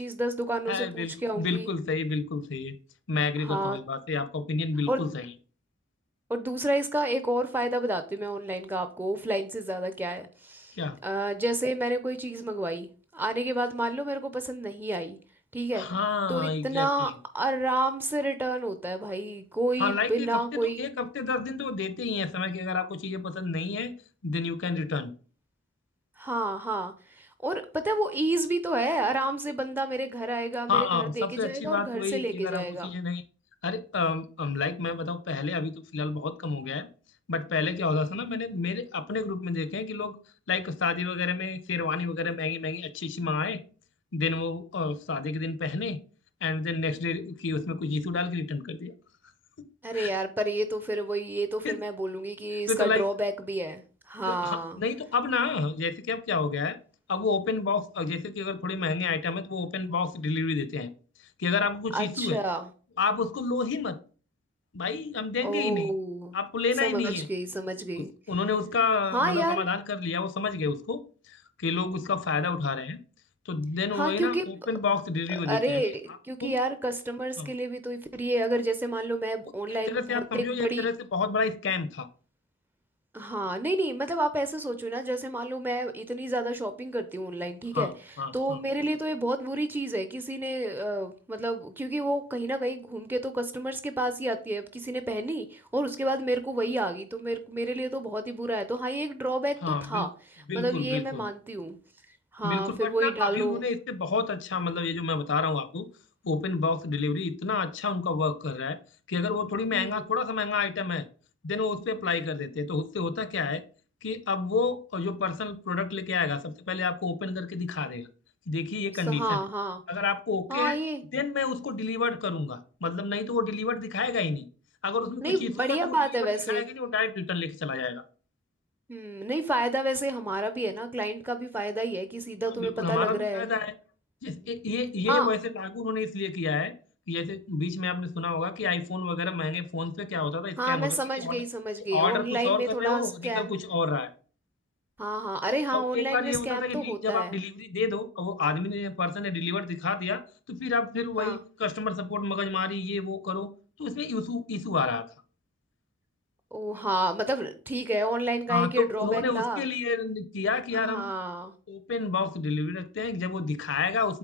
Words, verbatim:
चीज़ दस दुकानों से है, पूछ के बिल्क आऊँगी। बिल्कुल सही, बिल्कुल सही है। मैं एग्री करता हूँ इस हाँ, बात से, आपका ओपिनियन और बिल्कुल सही है। और दूसरा इसका एक और फ़ायदा बताती हूँ मैं ऑनलाइन का आपको, ऑफलाइन से ज़्यादा क्या है। क्या? अ, जैसे मैंने कोई चीज़ मंगवाई, आने के बाद मान लो मेरे को पसंद नहीं आई, ठीक है, तो हाँ, इतना एग्ज़ैक्टली। आराम से रिटर्न होता है भाई, हाँ, कोई लाइक एक बिना हफ्ते तो कोई। एक हफ्ते दस दिन तो वो देते ही हैं समय कि अगर आपको चीज़ें पसंद नहीं है, देन यू कैन रिटर्न। हाँ हाँ, और पता है वो ईज भी तो है, आराम से बंदा मेरे घर आएगा, मेरे घर हाँ, दे के सबसे अच्छी जाएगा और बात घर से वही कि लेके अगर आपको जाएगा। चीज़ें नहीं, अरे लाइक मैं बताऊँ, पहले अभी तो फिलहाल बहुत कम हो गया है, बट पहले क्या होता था ना, मैंने मेरे अपने ग्रुप में देखे हैं कि लोग लाइक शादी वगैरह में शेरवानी वगैरह महंगी महंगी अच्छी अच्छी मंगाए, देन वो अ, शादी के दिन पहने, एंड देन नेक्स्ट डे की उसमें कुछ इशू डाल के रिटर्न कर दिया। अरे यार, पर ये तो फिर वही, ये तो फिर फिर मैं बोलूंगी कि फिर तो इसका लाइक, ड्रॉबैक भी है। हाँ, हाँ नहीं तो अब ना, जैसे कि अब क्या हो गया है, अब वो ओपन बॉक्स, जैसे कि अगर थोड़े महंगे आइटम है तो वो ओपन बॉक्स डिलीवरी देते हैं, कि अगर आपको कुछ इशू है अच्छा। आप उसको लो ही मत, भाई हम देंगे ही नहीं, ओ, आपको लेना ही नहीं समझ है। गई समझ गई। उस, उन्होंने उसका हाँ मतलब यार। समाधान कर लिया, वो समझ गए उसको कि लोग उसका फायदा उठा रहे हैं, तो देन हाँ वही ना क्योंकि, ओपन बॉक्स डिलीवरी वो देते अरे हैं कि क्योंकि आपको। यार कस्टमर्स के हाँ, लिए भी तो फिर ये, अगर जैसे मान लो मैं तो एक ऑनलाइन तरह से आप बहुत समझो, एक ये एक बड़ी। तरह से बहुत बड़ा स्कैम था। हाँ नहीं नहीं, मतलब आप ऐसे सोचो ना, जैसे मान लो मैं इतनी ज़्यादा शॉपिंग करती हूँ ऑनलाइन, ठीक हाँ है, हाँ तो हाँ मेरे लिए तो ये बहुत बुरी चीज़ है, किसी ने अ, मतलब क्योंकि वो कहीं ना कहीं घूम के तो कस्टमर्स के पास ही आती है, अब किसी ने पहनी और उसके बाद मेरे को वही आ गई, तो मेरे मेरे लिए तो बहुत ही बुरा है, तो हाँ ये एक ड्रॉबैक तो हाँ, था, बिल, मतलब बिल्कुल ये मैं बिल्कुल मानती हूँ। हाँ बिल्कुल, फिर बट ना वही अभी डालो। उन्होंने इस पे बहुत अच्छा, मतलब ये जो मैं बता रहा हूँ आपको, ओपन बॉक्स डिलीवरी इतना अच्छा उनका वर्क कर रहा है कि अगर वो थोड़ी महंगा, हम्म। थोड़ा सा महंगा आइटम है, देन वो उस पर अप्लाई कर देते हैं, तो उससे होता क्या है कि अब वो जो पर्सन प्रोडक्ट लेके आएगा सबसे पहले आपको ओपन करके दिखा देगा कि देखिए ये स- कंडीशन हाँ है, हाँ। अगर आपको ओके है हाँ ये, देन मैं उसको डिलीवर्ड करूंगा, मतलब नहीं तो वो डिलीवर्ड दिखाएगा ही नहीं, अगर उसमें नहीं कुछ इशू होगा बढ़िया तो वो बात है डिलीवर्ड वैसे। दिखाएगा ही नहीं, वो डायरेक्ट रिटर्न लेके चला जाएगा। हम्म, नहीं फायदा वैसे हमारा भी है ना, क्लाइंट का भी फायदा ही है कि सीधा हाँ तुम्हें बिल्कुल, पता हमारा लग भी रहा है। फायदा है। जैसे ये ये हाँ वैसे लागू उन्होंने इसलिए किया है कि जैसे बीच में आपने सुना होगा कि आईफोन वगैरह महंगे फोन पे क्या होता था, हाँ, स्कैम मैं होता था कि समझ गई समझ ऑर्डर गई, ऑर्डर कुछ ऑनलाइन और में कर रहे थोड़ा हो, निकल स्कैम। कुछ और रहा है। हाँ हाँ, अरे हाँ और एक ऑनलाइन बार में ये होता था स्कैम कि तो डी- जब होता आप है। डिलीवरी दे दो और वो आदमी ने, पर्सन ने डिलीवर दिखा दिया, तो फिर आप फिर वही हाँ। कस्टमर सपोर्ट मगजमारी ये वो करो, तो इसमें इशू इशू आ रहा था। ओ हाँ, मतलब ठीक है, ऑनलाइन का हाँ, एक तो ये उन्होंने ड्रॉबैक था। उसके लिए किया कि यार हम हाँ। ओपन बॉक्स डिलीवरी रखते हैं, जब वो दिखाएगा उस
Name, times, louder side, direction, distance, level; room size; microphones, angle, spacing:
voice 1, 0.0-1.7 3.4-3.8 4.9-5.1 6.3-10.7 11.0-15.2 15.5-15.9 16.3-20.9 26.2-32.9 49.8-54.8 61.9-62.7 65.4-66.4 66.8-68.1 69.1-69.7 73.9-74.5 75.5-80.9 83.1-87.9 88.3-100.1 100.3-101.8 102.3-103.6 109.7-110.1 118.9-119.8 120.5-121.0 125.2-126.7 128.9-133.5 134.4-134.5 135.1-135.3 140.6-143.6 145.0-147.4 151.2-151.4 156.5-159.6 160.7-161.5, right 1 dB, 10° right, 0.4 m, -30 dB
voice 2, 0.7-2.8 3.1-5.3 10.8-11.0 15.7-17.1 19.8-20.4 20.8-23.9 24.2-25.1 30.7-33.2 33.6-36.9 37.3-40.2 40.5-43.6 44.1-46.0 46.4-48.9 49.6-49.7 49.9-50.1 51.6-51.8 52.7-53.0 54.2-56.8 57.1-60.9 61.4-62.4 63.0-64.0 64.7-65.9 66.3-67.3 67.9-71.0 71.3-73.0 73.5-75.8 76.4-76.6 77.4-77.5 79.7-82.1 87.7-87.9 88.2-88.6 99.6-100.1 100.5-101.2 102.4-105.9 106.2-108.8 109.1-111.0 111.4-113.6 114.0-118.1 118.5-119.4 119.9-120.8 121.1-124.5 124.8-128.0 132.5-133.7 134.2-136.7 137.1-141.4 141.9-144.1 145.7-150.2 150.5-153.5 153.8-155.1 158.5-161.1 161.7-164.2, left 4 dB, 60° left, 0.5 m, -29 dB
8.1 x 3.5 x 3.7 m
head